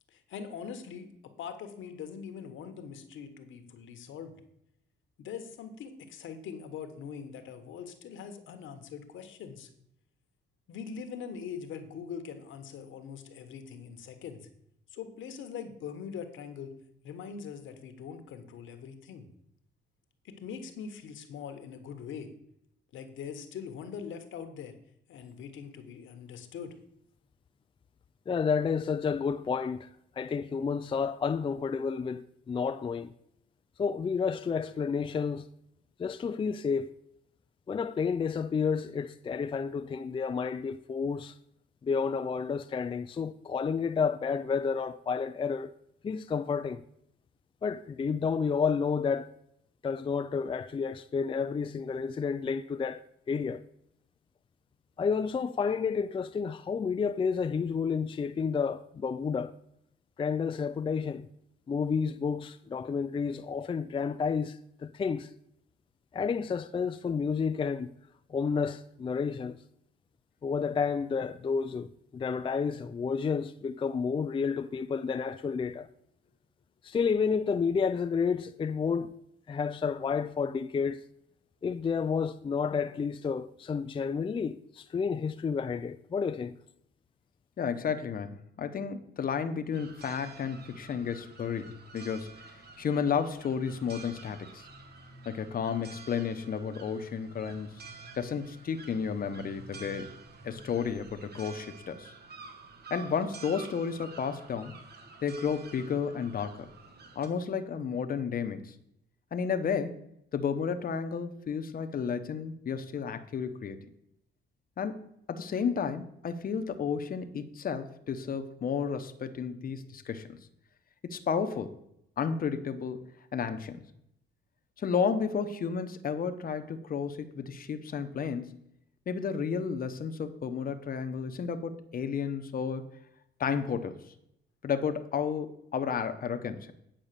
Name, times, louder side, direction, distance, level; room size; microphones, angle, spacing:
voice 1, 0.1-4.4 5.2-9.7 10.7-14.5 14.9-16.7 17.0-19.3 20.2-22.3 22.9-24.8 25.1-26.7, left 7 dB, 75° left, 1.3 m, -42 dB
voice 2, 28.3-29.9 30.2-33.1 33.8-35.5 36.0-36.9 37.7-41.4 41.8-45.7 46.0-46.8 47.6-49.3 49.8-53.6 55.0-59.5 60.2-61.3 61.7-65.3 66.1-67.9 68.3-69.6 70.4-75.9 76.8-79.1 79.5-81.0 81.6-86.5, left 5 dB, 25° left, 0.4 m, -30 dB
voice 3, 87.6-92.3 92.8-94.6 95.2-97.8 98.1-100.1 100.4-102.1 102.9-104.7 105.2-106.7 107.2-108.7 109.3-110.0 110.3-113.8 114.8-120.4 121.0-121.8 122.2-123.0 123.3-123.8 124.8-128.6 129.1-132.9 133.4-133.9 134.6-136.7, left 6 dB, 45° left, 1.0 m, -32 dB
sound 1, 89.7-107.3, right 4 dB, 55° right, 1.7 m, -49 dB
9.0 x 5.3 x 6.8 m
cardioid pair, 90°, 20 cm